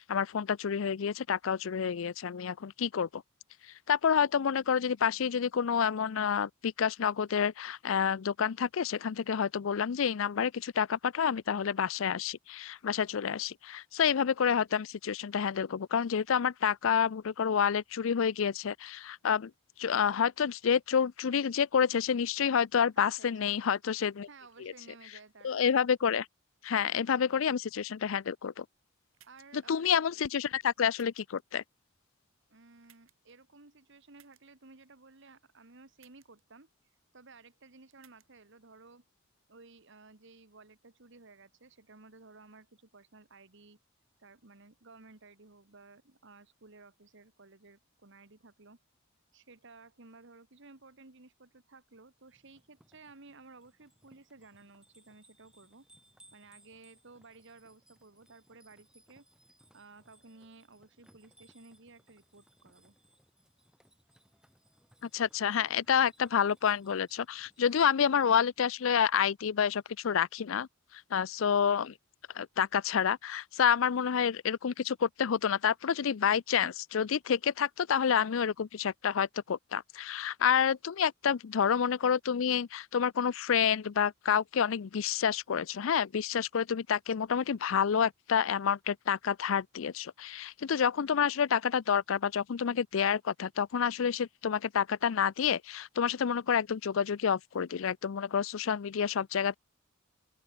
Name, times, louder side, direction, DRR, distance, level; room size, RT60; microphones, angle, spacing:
voice 1, 0.1-3.2 3.9-19.5 19.8-24.3 24.6-24.7 25.4-26.3 26.6-28.7 29.5-31.6 65.0-71.9 72.3-99.6, left 7 dB, 70° left, 0.5 m, -29 dB
voice 2, 23.0-23.6 24.3-25.6 29.2-29.9 32.5-36.7 37.1-39.0 39.5-43.8 44.2-48.8 49.3-55.9 56.3-59.3 59.7-62.9, right 3 dB, 60° right, 1.9 m, -56 dB
sound 1, 29.1-29.6 30.9-31.4 32.8-33.3 34.1-34.4 36.0-36.4 37.9-38.3, right 11 dB, 80° right, 5.5 m, -64 dB
sound 2, 52.3-67.8, right 1 dB, 5° right, 3.5 m, -65 dB
open air
head